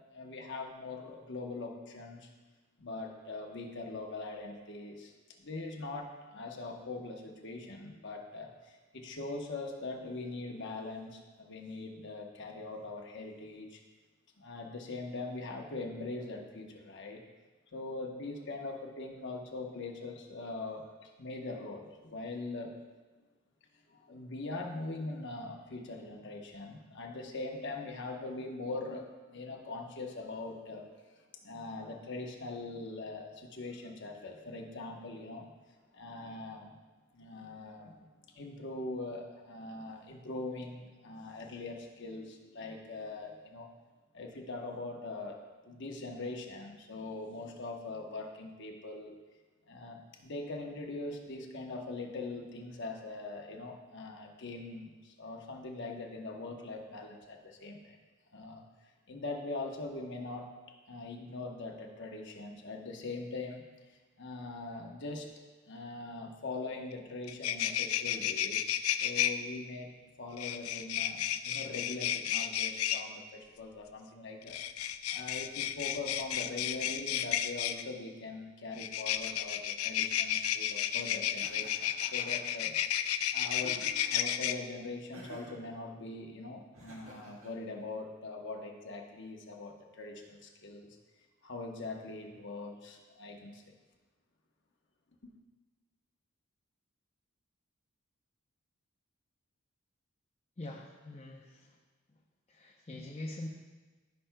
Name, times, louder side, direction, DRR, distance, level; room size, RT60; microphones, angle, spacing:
voice 1, 0.1-2.3 2.8-5.1 5.4-13.8 14.4-17.2 17.7-22.7 23.9-30.9 31.1-35.5 35.9-36.8 37.1-43.7 44.1-49.2 49.7-58.0 58.3-60.5 60.9-63.6 63.9-65.3 65.7-69.9 70.2-74.6 75.1-82.8 83.3-91.0 91.4-93.7, left 3 dB, 60° left, 1 dB, 1.0 m, -42 dB
File on plastic, 66.9-67.0 67.2-69.3 70.4-73.0 74.4-77.8 78.8-84.5, left 11 dB, 85° left, 0.4 m, -32 dB
Laughter, 81.4-82.5 83.5-84.2 85.1-85.6 86.7-87.5, right 1 dB, 70° right, 1.7 m, -51 dB
voice 2, 100.6-101.8 102.5-103.5, left 1 dB, 30° left, -1 dB, 0.6 m, -43 dB
15.0 x 5.7 x 2.2 m, 1.3 s
head